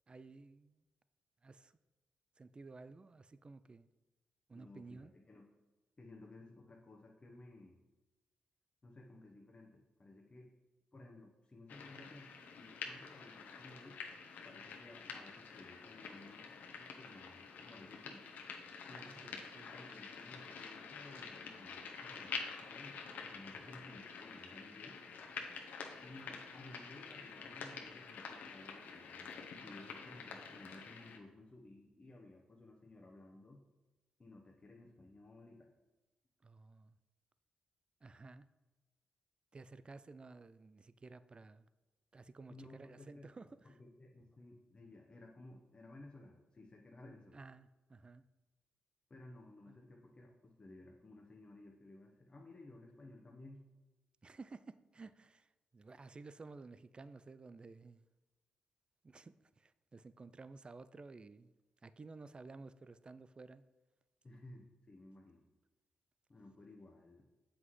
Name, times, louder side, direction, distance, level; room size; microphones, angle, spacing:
voice 1, 0.1-0.8 1.4-1.7 2.4-3.9 4.5-5.1 18.9-19.8 23.6-23.8 36.4-36.9 38.0-38.5 39.5-41.7 42.1-43.8 47.3-48.2 54.2-58.0 59.0-61.5 61.8-63.6, right 3 dB, 35° right, 0.4 m, -54 dB
voice 2, 4.5-5.5 6.0-7.8 8.8-10.5 10.9-14.0 14.4-18.2 18.9-19.4 19.7-25.0 26.0-33.6 34.2-35.7 42.5-43.3 43.6-47.4 49.1-53.7 64.2-65.4 66.3-67.2, left 2 dB, 35° left, 0.9 m, -56 dB
sound 1, 11.7-31.2, left 5 dB, 70° left, 1.0 m, -48 dB
7.6 x 5.7 x 3.1 m
supercardioid pair, 50°, 3 cm